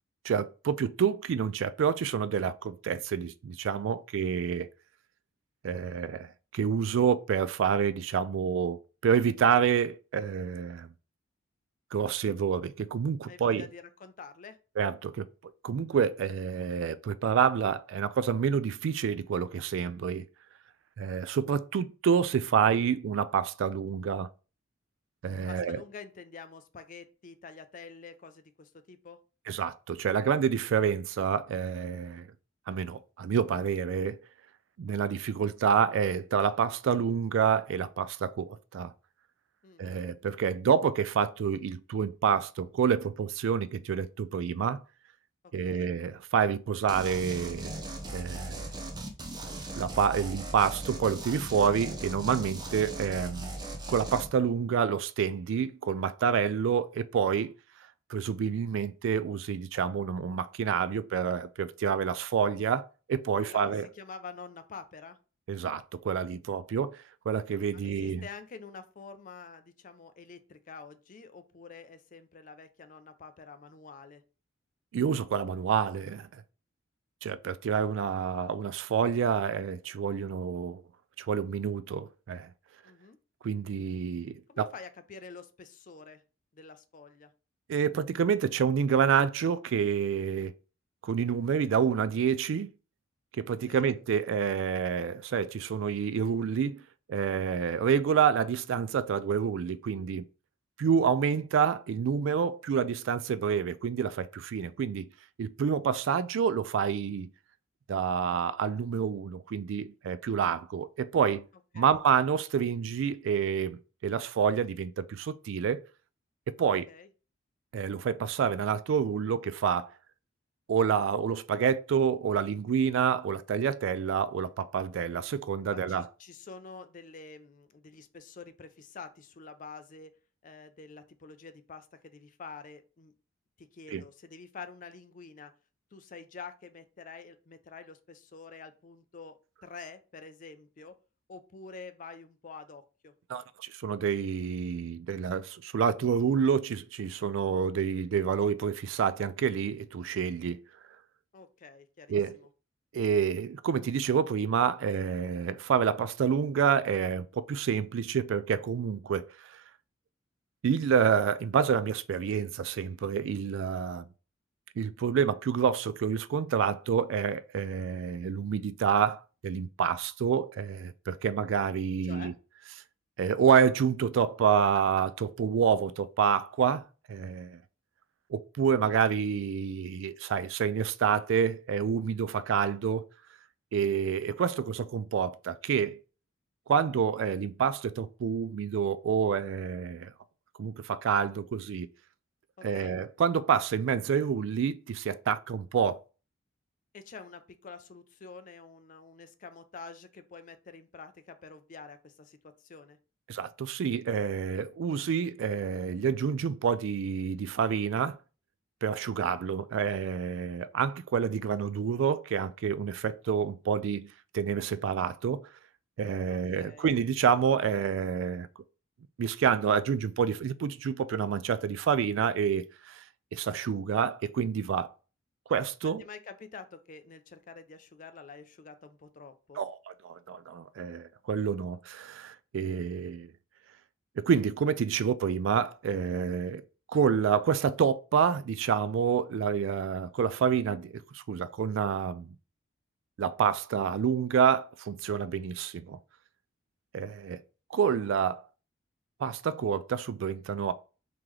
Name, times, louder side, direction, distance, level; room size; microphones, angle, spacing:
voice 1, 0.2-4.7 5.6-10.9 11.9-13.7 14.8-15.3 15.6-20.2 21.0-24.3 25.2-25.8 29.5-32.3 32.7-34.2 34.8-38.9 39.8-44.8 45.5-47.8 48.1-48.7 49.8-53.5 53.9-57.5 58.1-63.9 65.5-67.0 67.3-68.2 74.9-76.3 77.2-80.8 81.2-82.5 83.4-84.7 87.7-90.5 91.0-92.7 93.4-96.8 97.1-100.3 100.8-105.1 105.4-107.3 107.9-111.5 111.7-115.8 116.5-116.9 117.7-119.9 120.7-126.1 133.9-134.0 143.3-150.6 152.1-152.4 152.9-159.6 160.6-164.0 164.8-172.3 173.2-177.6 178.3-183.0 183.7-186.0 186.7-190.1 190.6-191.9 192.6-196.0 203.3-208.2 208.8-215.5 216.0-218.5 219.2-223.0 223.3-224.9 225.5-226.0 229.6-233.3 234.2-236.6 236.9-242.3 243.2-246.0 246.9-247.4 247.7-248.4 249.2-250.7, right 7 dB, 80° right, 0.3 m, -28 dB
voice 2, 13.3-14.6 25.5-29.2 39.6-39.8 45.6-45.9 63.4-63.6 63.9-65.2 67.7-74.2 82.8-83.2 84.5-86.2 86.5-87.3 93.7-93.9 111.7-112.0 116.6-117.1 125.7-130.1 130.4-133.1 133.6-135.5 135.9-139.4 139.6-140.9 141.3-143.1 151.3-152.5 172.0-172.3 192.6-192.9 196.9-203.0 216.3-216.9 226.0-229.6, left 5 dB, 45° left, 0.4 m, -47 dB
sound 1, 46.9-54.3, right 1 dB, 20° right, 0.6 m, -38 dB
3.7 x 3.0 x 3.1 m
head